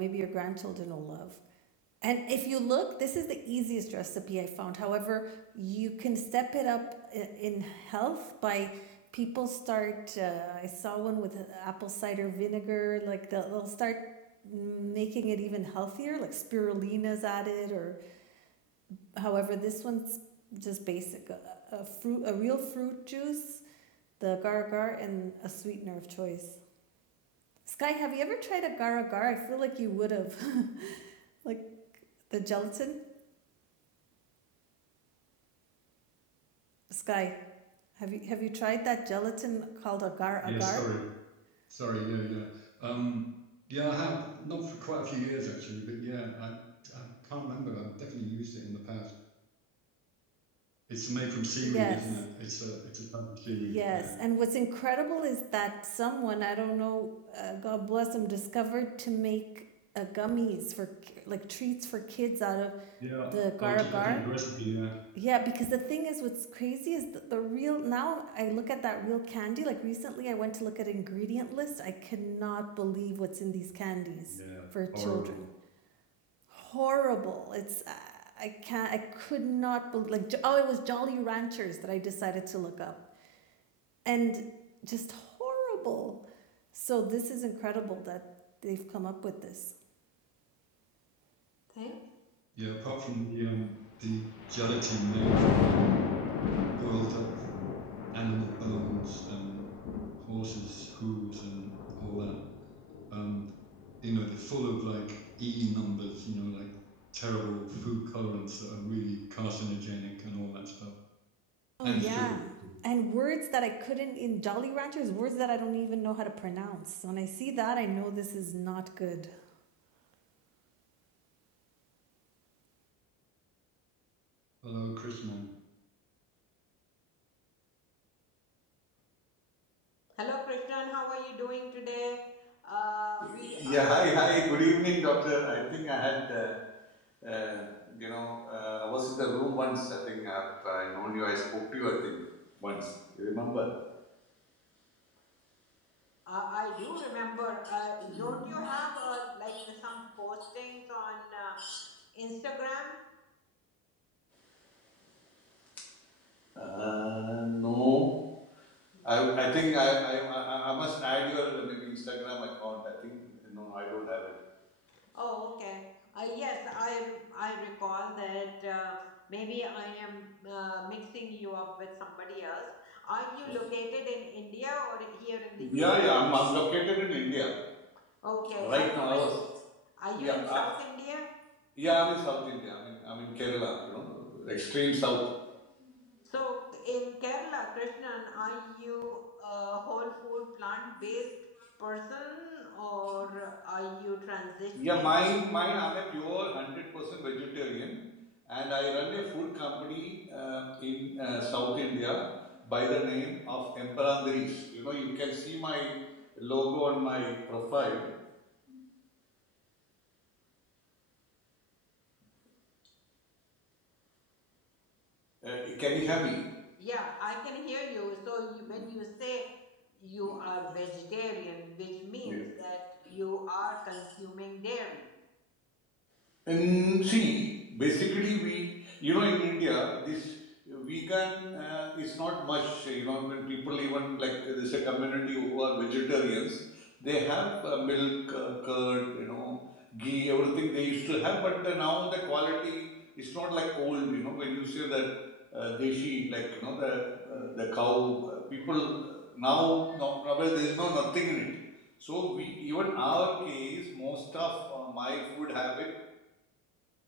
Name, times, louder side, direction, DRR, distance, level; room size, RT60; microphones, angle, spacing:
voice 1, 0.0-1.4 2.0-14.0 14.4-18.2 19.1-20.0 20.5-23.4 23.7-23.8 24.2-26.4 27.8-31.2 31.4-31.6 32.3-33.0 36.9-37.3 38.0-40.8 51.6-52.0 53.5-59.6 59.9-62.9 63.3-64.2 65.2-74.3 74.7-75.5 76.5-82.9 84.1-84.4 84.8-86.1 86.8-88.2 88.6-89.6 111.8-112.5 112.8-119.4, right 9 dB, 55° right, 10 dB, 0.5 m, -33 dB
voice 2, 40.4-41.0 41.7-43.2 43.7-46.6 46.8-49.1 50.9-54.1 63.0-63.3 63.6-64.9 74.3-74.6 74.9-75.4 92.5-93.7 94.0-96.0 96.6-97.5 98.1-99.7 100.2-102.4 103.1-103.4 104.0-106.7 107.1-110.9 111.8-112.7 124.6-125.5, right 3 dB, 40° right, 0 dB, 1.1 m, -36 dB
Thunder, 94.1-105.6 106.0-106.3, left 6 dB, 90° left, 0.7 m, -33 dB
voice 3, 130.2-132.2 132.6-133.8 146.3-151.6 152.1-153.0 158.9-159.1 165.1-165.8 166.1-169.0 169.3-176.1 178.2-179.3 180.0-181.3 186.3-191.3 191.8-195.1 216.8-219.5 220.0-222.8 223.1-225.1, left 3 dB, 30° left, 3 dB, 0.7 m, -37 dB
voice 4, 133.4-136.6 137.2-142.2 142.6-143.7 148.2-148.8 149.5-149.6 151.6-151.8 156.6-158.2 159.0-164.3 175.6-177.6 178.6-179.3 180.2-180.6 181.8-185.2 194.8-198.0 198.5-202.3 202.6-205.9 206.4-208.1 208.7-208.8 215.4-216.4 222.2-222.4 226.5-230.3 230.7-239.6 239.9-242.9 243.2-245.1 245.5-251.5 252.0-255.8, equal, 5° left, -6 dB, 1.2 m, -31 dB
3.5 x 3.4 x 3.2 m, 0.97 s
supercardioid pair, 95°, 44 cm